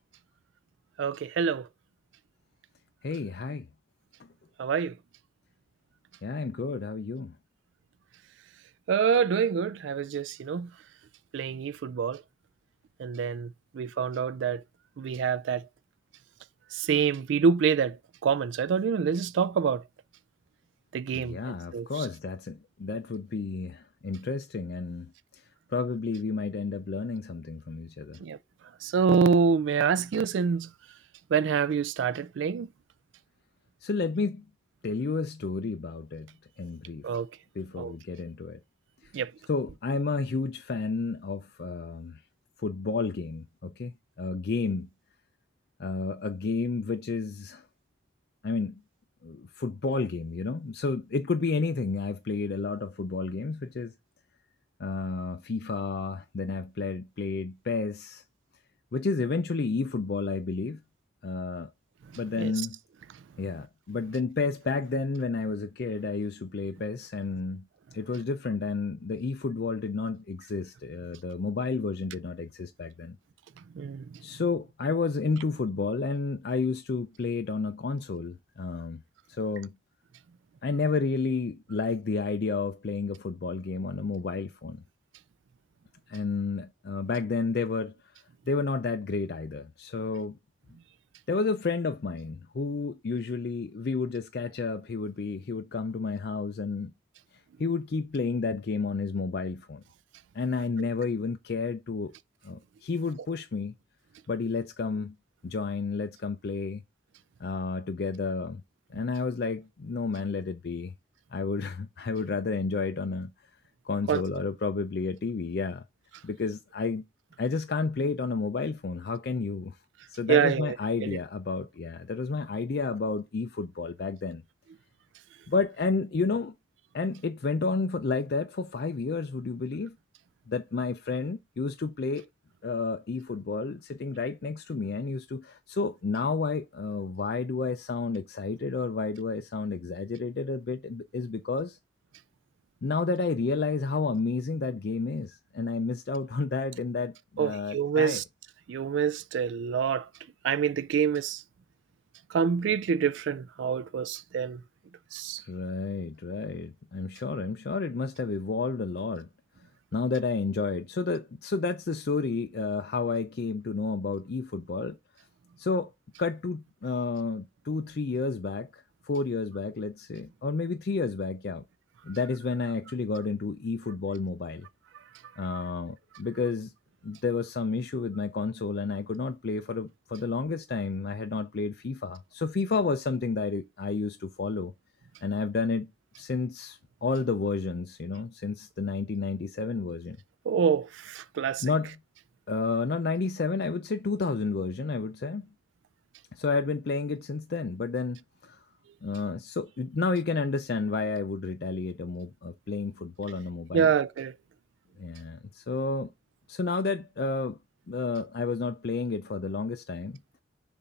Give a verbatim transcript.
Okay, hello. Hey, hi. How are you? Yeah, I'm good. How are you? Uh, doing good. I was just, you know, playing e-football, and then we found out that we have that same. We do play that common. So I thought, you know, let's just talk about the game Yeah, of itself. course. That's that would be interesting, and probably we might end up learning something from each other. Yep. So may I ask you, since when have you started playing? So let me tell you a story about it in brief Okay. before we Okay. get into it. Yep. So I'm a huge fan of um, football game. Okay, a game, uh, a game which is I mean, football game, you know. So it could be anything. I've played a lot of football games, which is uh, FIFA. Then I've played played PES, which is eventually eFootball, I believe. Uh, but then, Yes. yeah, but then PES back then when I was a kid, I used to play PES, and it was different. And the eFootball did not exist. Uh, the mobile version did not exist back then. Mm. So I was into football, and I used to play it on a console. Um, so I never really liked the idea of playing a football game on a mobile phone. And uh, back then they were they were not that great either. So there was a friend of mine who usually we would just catch up. He would be he would come to my house, and he would keep playing that game on his mobile phone, and I never even cared to uh, he would push me, buddy, let's come join, let's come play uh, together. And I was like, no man, let it be. I would I would rather enjoy it on a console or a, probably a TV. Yeah, because i i just can't play it on a mobile phone. How can you? So that Yeah, was yeah, my I get it. idea about yeah that was my idea about e-football back then. But and you know, and it went on for like that for five years. Would you believe that my friend used to play uh, e-football sitting right next to me and used to. So now I uh, why do I sound excited or why do I sound exaggerated a bit is because now that I realize how amazing that game is, and I missed out on that in that Oh, uh, you time. missed. You missed a lot. I mean, the game is completely different how it was then. It was. Right, right. I'm sure. I'm sure it must have evolved a lot now that I enjoy it. So the so that's the story. Uh, how I came to know about eFootball. So cut to uh, two, three years back, four years back, let's say, or maybe three years back. Yeah, that is when I actually got into eFootball mobile. Uh, because there was some issue with my console and I could not play for a, for the longest time. I had not played FIFA, so FIFA was something that I, I used to follow, and I've done it since all the versions. You know, since the nineteen ninety-seven version, Oh, not classic. uh, not ninety-seven. I would say two thousand version. I would say so. I had been playing it since then, but then. Uh, so now you can understand why I would retaliate a mo- uh, playing football on a mobile. Yeah, okay. Yeah. So so now that uh, uh, I was not playing it for the longest time,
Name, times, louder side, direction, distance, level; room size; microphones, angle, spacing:
voice 1, 1.0-1.7 4.6-5.0 8.9-10.7 11.3-12.2 13.0-14.6 15.0-15.7 16.7-19.8 20.9-22.1 28.2-28.4 28.8-30.7 31.3-32.7 37.0-37.3 37.8-37.9 39.1-39.3 62.4-62.5 73.8-74.2 114.1-114.2 120.3-121.2 147.4-148.2 148.7-150.1 150.4-151.4 152.3-154.6 155.1-155.4 190.5-191.7 203.7-204.3, right 6 dB, 80° right, 0.3 m, -26 dB
voice 2, 3.0-3.7 6.2-7.3 21.1-25.4 25.7-28.2 33.8-34.4 34.8-37.1 37.6-38.6 39.0-39.1 39.5-42.2 42.6-44.9 45.8-47.7 48.4-48.8 49.2-53.9 54.8-58.2 58.9-60.8 61.2-61.7 62.2-62.8 63.4-67.6 67.9-73.2 74.2-79.0 79.3-79.7 80.6-84.8 86.1-87.9 88.5-90.4 91.3-96.9 97.6-99.8 100.3-102.1 102.4-103.7 104.3-105.1 105.4-106.8 107.4-108.6 108.9-110.9 111.3-113.3 113.8-115.8 116.2-117.1 117.4-119.8 120.1-124.4 125.5-126.5 126.9-130.0 130.5-132.3 132.6-141.8 142.8-148.2 155.4-159.3 159.9-165.0 165.6-165.9 166.2-171.6 172.0-174.7 175.4-176.7 177.0-184.7 185.2-185.9 186.2-190.2 191.6-192.0 192.5-195.5 196.3-198.6 199.0-203.9 205.0-206.1 206.5-207.6 207.9-210.1, left 4 dB, 55° left, 0.4 m, -31 dB
6.9 x 2.6 x 5.6 m
head